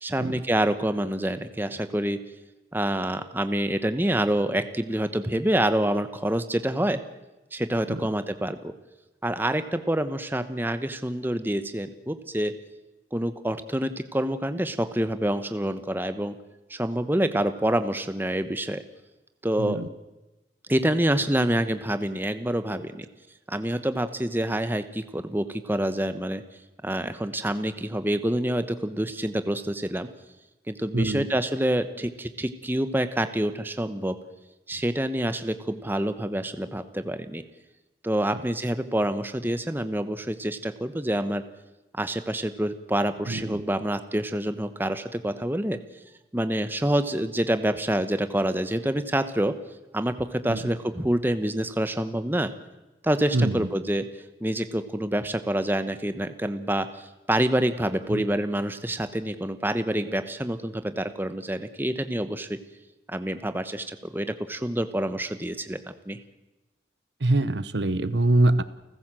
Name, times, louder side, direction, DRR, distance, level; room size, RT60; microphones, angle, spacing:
voice 1, 0.0-2.2 2.7-7.0 7.5-8.7 9.2-12.5 13.1-16.4 16.7-18.8 19.4-19.8 20.7-23.1 23.5-26.4 26.8-30.1 30.7-34.2 34.7-37.4 38.0-41.4 42.0-45.8 46.3-49.5 49.9-52.5 53.0-54.1 54.4-57.0 57.3-62.6 63.1-65.8 66.1-66.2, right 1 dB, 10° right, 10 dB, 1.0 m, -27 dB
voice 2, 19.6-19.9 30.9-31.3 38.3-38.4 43.3-43.6 50.5-50.6 53.3-53.7 58.1-58.2 67.2-68.6, right 2 dB, 70° right, 14 dB, 1.0 m, -24 dB
30.0 x 14.5 x 7.6 m, 1.0 s
head